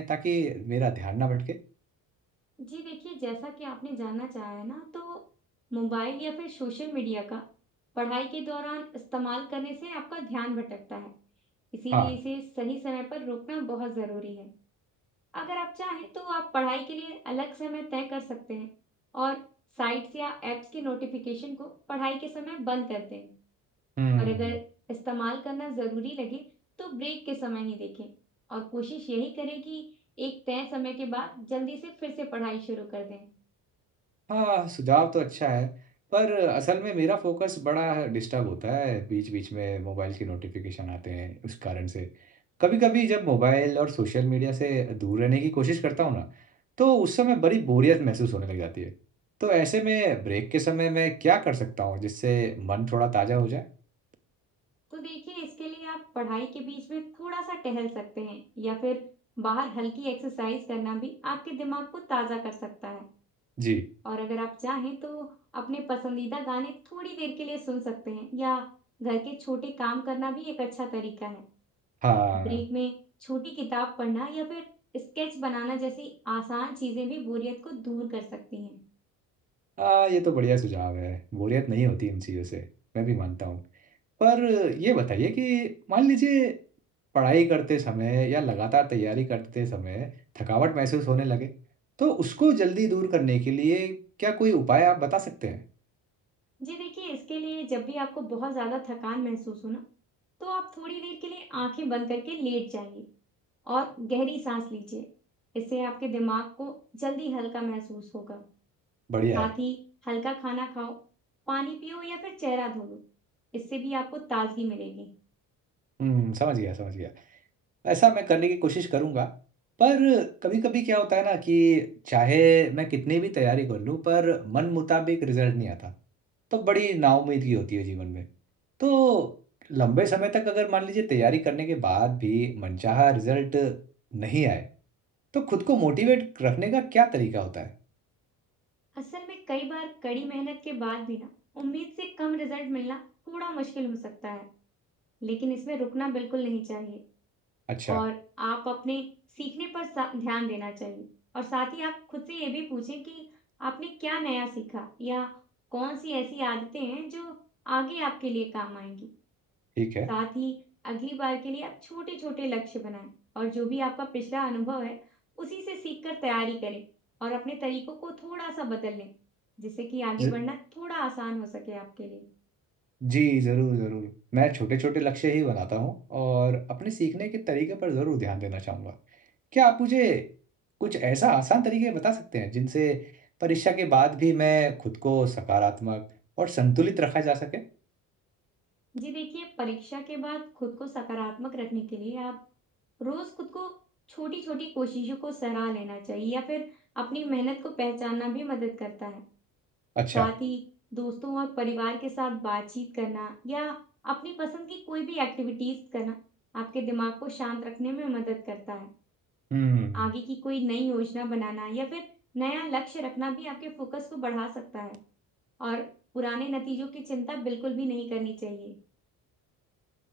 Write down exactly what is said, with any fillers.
ताकि मेरा ध्यान ना भटके? जी देखिए, जैसा कि आपने जानना चाहा है ना, तो मोबाइल या फिर सोशल मीडिया का पढ़ाई के दौरान इस्तेमाल करने से आपका ध्यान भटकता है। इसीलिए हाँ, इसे सही समय पर रोकना बहुत ज़रूरी है। अगर आप चाहें तो आप पढ़ाई के लिए अलग समय तय कर सकते हैं और साइट्स या ऐप्स के नोटिफिकेशन को पढ़ाई के समय बंद कर दें। और अगर हुँ, इस्तेमाल करना ज़रूरी लगे तो ब्रेक के समय ही देखें और कोशिश यही करें कि एक तय समय के बाद जल्दी से फिर से पढ़ाई शुरू कर दें। हाँ, सुझाव तो अच्छा है, पर असल में मेरा फ़ोकस बड़ा डिस्टर्ब होता है, बीच-बीच में मोबाइल के नोटिफ़िकेशन आते हैं, उस कारण से। कभी-कभी जब मोबाइल और सोशल मीडिया से दूर रहने की कोशिश करता हूँ ना, तो उस समय बड़ी बोरियत महसूस होने लग जाती है। तो ऐसे में ब्रेक के समय मैं क्या कर सकता हूँ, जिससे मन थोड़ा ताज़ा हो जाए? तो देखिए, इसके लिए आप पढ़ाई के बीच में थोड़ा सा टहल सकते हैं या फिर बाहर हल्की एक्सरसाइज करना भी आपके दिमाग को ताज़ा कर सकता है। जी। और अगर आप चाहें तो अपने पसंदीदा गाने थोड़ी देर के लिए सुन सकते हैं या घर के छोटे काम करना भी एक अच्छा तरीका है। हाँ। ब्रेक में छोटी किताब पढ़ना या फिर स्केच बनाना जैसी आसान चीजें भी बोरियत को दूर कर सकती हैं। हाँ, ये तो बढ़िया सुझाव है। बोरियत नहीं होती इन चीज़ों से, मैं भी मानता हूँ। पर ये बताइए कि मान लीजिए पढ़ाई करते समय या लगातार तैयारी करते समय थकावट महसूस होने लगे, तो उसको जल्दी दूर करने के लिए क्या कोई उपाय आप बता सकते हैं? जी देखिए, इसके लिए जब भी आपको बहुत ज़्यादा थकान महसूस हो ना, तो आप थोड़ी देर के लिए आंखें बंद करके लेट जाइए और गहरी सांस लीजिए। इससे आपके दिमाग को जल्दी हल्का महसूस होगा। बढ़िया है। साथ ही हल्का खाना खाओ, पानी पियो या फिर चेहरा धो लो। इससे भी आपको ताजगी मिलेगी। हुँ, समझ गया, समझ गया। ऐसा मैं करने की कोशिश करूँगा, पर कभी-कभी क्या होता है ना कि चाहे मैं कितनी भी तैयारी कर लूँ, पर मन मुताबिक रिज़ल्ट नहीं आता। तो बड़ी नाउम्मीदगी होती है जीवन में। तो लंबे समय तक अगर मान लीजिए तैयारी करने के बाद भी मनचाहा रिज़ल्ट नहीं आए, तो खुद को मोटिवेट रखने का क्या तरीका होता है? असल में कई बार कड़ी मेहनत के बाद भी ना उम्मीद से कम रिजल्ट मिलना थोड़ा मुश्किल हो सकता है, लेकिन इसमें रुकना बिल्कुल नहीं चाहिए। अच्छा। और आप अपने सीखने पर सा- ध्यान देना चाहिए और साथ ही आप खुद से ये भी पूछें कि आपने क्या नया सीखा या कौन सी ऐसी आदतें हैं जो आगे आपके लिए काम आएंगी। ठीक है। साथ ही अगली बार के लिए आप छोटे छोटे लक्ष्य बनाएं और जो भी आपका पिछला अनुभव है उसी से सीखकर तैयारी करें और अपने तरीकों को थोड़ा सा बदल लें जिससे कि आगे ज बढ़ना थोड़ा आसान हो सके आपके लिए। जी, ज़रूर, ज़रूर। मैं छोटे-छोटे लक्ष्य ही बनाता हूँ और अपने सीखने के तरीके पर ज़रूर ध्यान देना चाहूँगा। क्या आप मुझे कुछ ऐसा आसान तरीके बता सकते हैं, जिनसे परीक्षा के बाद भी मैं खुद को सकारात्मक और संतुलित रखा जा सके? जी देखिए, परीक्षा के बाद खुद को सकारात्मक रखने के लिए आप रोज खुद को छोटी छोटी कोशिशों को सराह लेना चाहिए या फिर अपनी मेहनत को पहचानना भी मदद करता है। अच्छा। साथ ही दोस्तों और परिवार के साथ बातचीत करना या अपनी पसंद की कोई भी एक्टिविटीज करना आपके दिमाग को शांत रखने में मदद करता है। हुँ। आगे की कोई नई योजना बनाना या फिर नया लक्ष्य रखना भी आपके फोकस को बढ़ा सकता है और पुराने नतीजों की चिंता बिल्कुल भी नहीं करनी चाहिए।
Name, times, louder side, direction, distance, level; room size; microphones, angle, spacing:
voice 1, 0.0-1.6 11.9-12.1 24.0-24.3 34.3-35.7 36.1-42.1 42.6-46.3 46.8-48.9 49.4-53.6 63.6-63.8 72.0-72.6 79.8-82.6 82.9-83.6 84.2-86.6 87.1-90.1 90.4-91.5 92.0-95.6 109.1-109.5 116.0-117.1 117.8-119.3 119.8-125.9 126.5-128.2 128.8-129.3 129.7-133.8 134.1-134.7 135.3-137.7 147.7-148.0 159.8-160.1 170.2-170.3 173.0-178.9 179.5-180.3 180.8-183.0 183.4-186.0 186.4-187.6 200.0-200.3 209.5-210.0, right 6 dB, 25° right, 0.6 m, -25 dB
voice 2, 2.6-5.2 5.7-7.4 7.9-11.1 11.7-14.5 15.3-18.7 19.1-19.4 19.8-23.3 24.2-24.6 24.9-26.4 26.8-28.1 28.5-29.8 30.2-33.3 54.9-59.0 59.4-63.1 64.0-68.7 69.0-71.4 72.4-72.9 73.2-74.6 74.9-78.8 96.6-99.8 100.4-103.0 103.6-105.1 105.5-108.4 109.3-111.0 111.5-113.0 113.5-115.1 138.9-141.3 141.5-143.0 143.3-144.4 145.2-147.0 147.9-149.1 149.3-151.0 151.3-153.2 153.6-155.3 155.7-157.4 157.6-159.1 160.1-163.1 163.3-165.0 165.4-166.8 167.2-169.1 169.6-172.2 188.9-192.4 193.0-193.7 194.1-196.7 197.0-199.2 200.1-200.6 200.9-203.8 204.0-206.2 206.5-208.9 209.9-212.0 212.3-215.0 215.6-215.9 216.1-218.7, right 2 dB, ahead, 1.5 m, -33 dB
6.3 x 3.8 x 5.6 m
cardioid pair, 165°, 36 cm